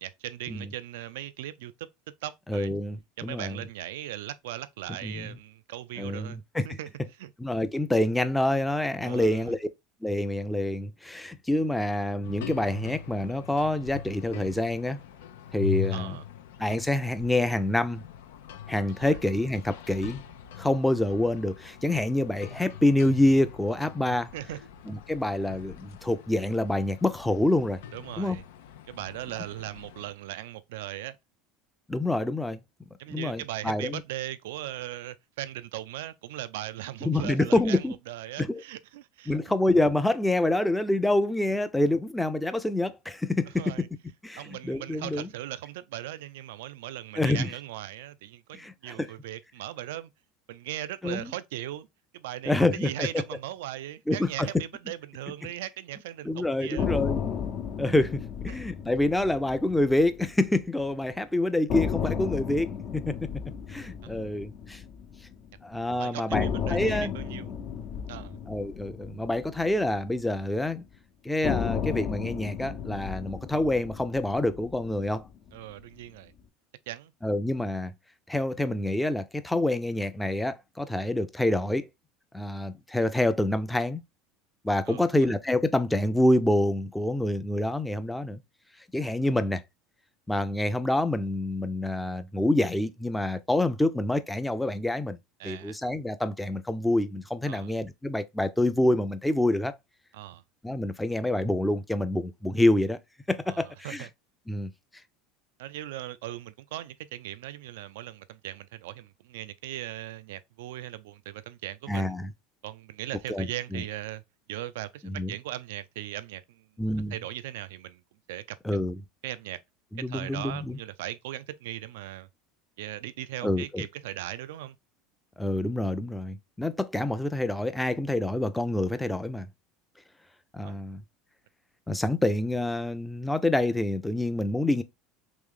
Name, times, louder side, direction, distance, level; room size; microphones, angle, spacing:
voice 1, 0.0-1.9 2.2-2.7 3.2-6.4 6.6-6.9 7.2-7.3 9.0-9.5 15.9-16.2 19.0-19.2 24.3-24.6 27.9-28.4 28.9-31.2 33.0-39.4 43.6-43.9 44.4-50.1 50.5-51.9 52.1-56.9 58.5-58.6 64.0-64.1 66.0-67.5 68.1-68.4 75.5-76.3 76.9-77.1 84.9-85.0 95.4-95.8 97.5-97.7 100.1-100.4 103.5-104.1 105.6-112.1 112.6-114.2 114.5-116.7 117.1-118.0 118.3-118.6 119.2-119.6 120.1-122.3 122.8-124.8 130.6-130.8, right 13 dB, 75° right, 0.3 m, -38 dB
voice 2, 2.5-3.6 5.0-5.3 6.0-6.8 7.4-9.7 10.0-15.0 15.5-16.2 16.6-18.0 18.7-20.2 20.6-24.3 24.9-27.8 28.2-28.4 31.9-32.6 33.1-34.0 37.0-37.9 38.4-38.6 39.3-43.9 44.2-45.3 47.1-47.5 48.5-49.1 51.0-51.3 52.5-53.2 54.1-54.5 56.2-57.2 57.8-63.3 63.7-64.8 65.6-67.1 68.5-70.8 71.2-75.3 77.2-77.9 78.3-81.9 82.3-84.0 84.6-88.4 88.9-89.6 90.3-95.2 95.4-99.7 100.6-103.0 103.3-104.1 104.5-104.7 111.9-112.3 113.3-113.8 115.0-115.3 116.8-117.1 118.6-119.0 119.9-120.8 123.4-123.9 125.4-129.5 130.5-131.0 131.9-134.8, left 1 dB, 5° left, 0.5 m, -27 dB
sound 1, 12.2-30.1, left 10 dB, 75° left, 0.5 m, -41 dB
big bangs, 56.8-60.9 61.1-61.2 61.7-65.8 66.3-70.7 71.4-75.8, left 7 dB, 50° left, 0.9 m, -34 dB
3.1 x 3.1 x 3.6 m
hypercardioid pair, 85°, 0 cm